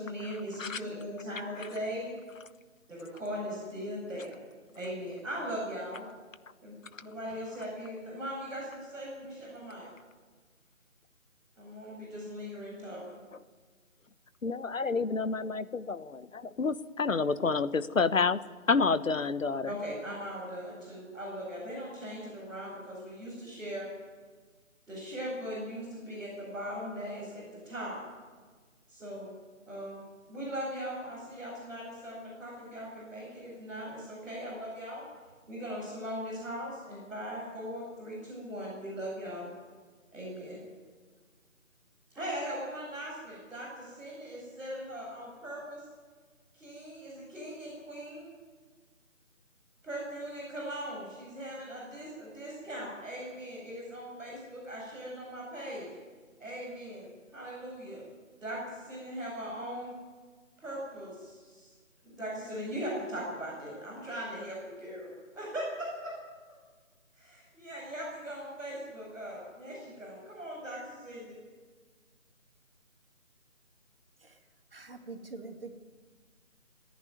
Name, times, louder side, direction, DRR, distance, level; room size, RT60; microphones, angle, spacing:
voice 1, 0.0-2.1 2.9-4.4 4.7-6.1 6.6-9.9 11.6-13.0 19.6-23.9 24.9-28.0 28.9-29.3 29.6-30.0 30.3-35.0 35.5-39.5 40.1-40.6 42.1-45.8 46.5-48.3 49.8-55.9 56.4-58.0 58.4-59.9 60.6-61.7 62.0-65.1 65.3-66.1 67.1-71.4, equal, ahead, -19 dB, 4.0 m, -39 dB
voice 2, 14.4-19.7, left 4 dB, 70° left, 15 dB, 1.2 m, -29 dB
voice 3, 74.7-75.8, right 3 dB, 45° right, 4 dB, 2.3 m, -44 dB
29.5 x 11.0 x 9.5 m, 1.5 s
figure-of-eight pair, 180°, 41 cm